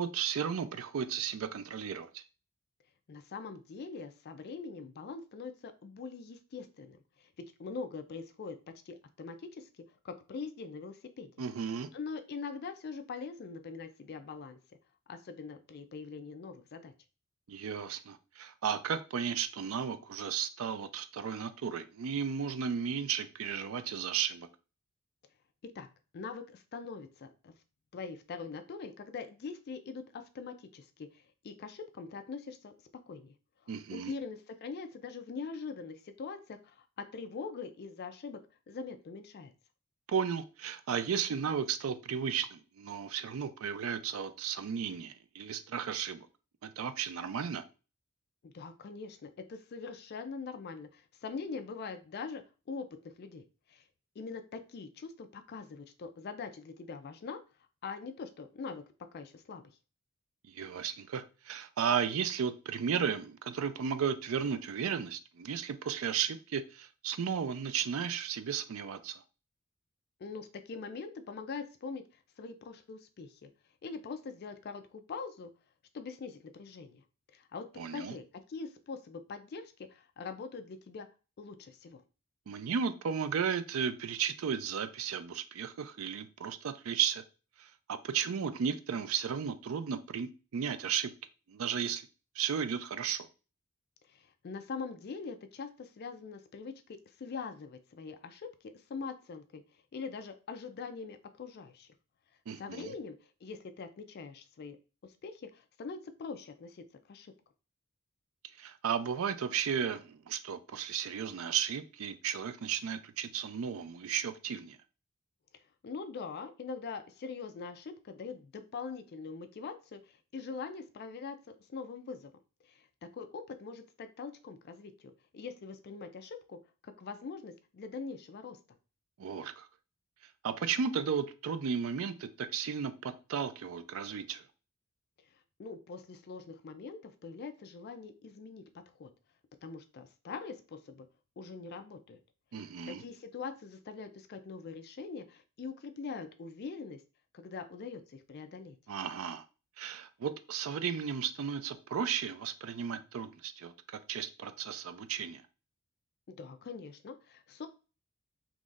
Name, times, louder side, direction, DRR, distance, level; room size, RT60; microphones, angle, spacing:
voice 1, 0.0-2.2 11.4-11.9 17.5-24.5 33.7-34.1 40.1-46.3 46.6-47.6 60.5-69.2 77.8-78.1 82.5-87.2 87.6-91.1 91.5-92.0 92.4-93.3 102.5-102.9 108.6-114.8 129.2-129.7 130.4-134.4 142.5-143.0 148.9-149.4 149.8-155.4, right 7 dB, 80° right, 11 dB, 0.4 m, -34 dB
voice 2, 3.1-11.3 11.9-14.6 15.1-16.9 25.7-25.9 26.1-27.5 27.9-32.7 33.1-33.3 33.6-38.4 38.7-39.5 48.4-52.4 52.7-53.8 54.2-57.4 57.8-58.8 59.1-59.6 70.2-73.5 73.8-75.5 75.9-77.0 77.3-81.1 81.4-82.0 94.1-99.6 99.9-101.9 102.5-103.1 103.4-104.8 105.0-107.3 115.8-122.3 122.6-128.6 135.6-139.1 139.6-141.1 141.4-142.2 142.9-147.0 147.3-148.8 156.3-157.7, left 5 dB, 50° left, 9 dB, 0.4 m, -43 dB
3.9 x 3.0 x 2.4 m, 0.33 s
head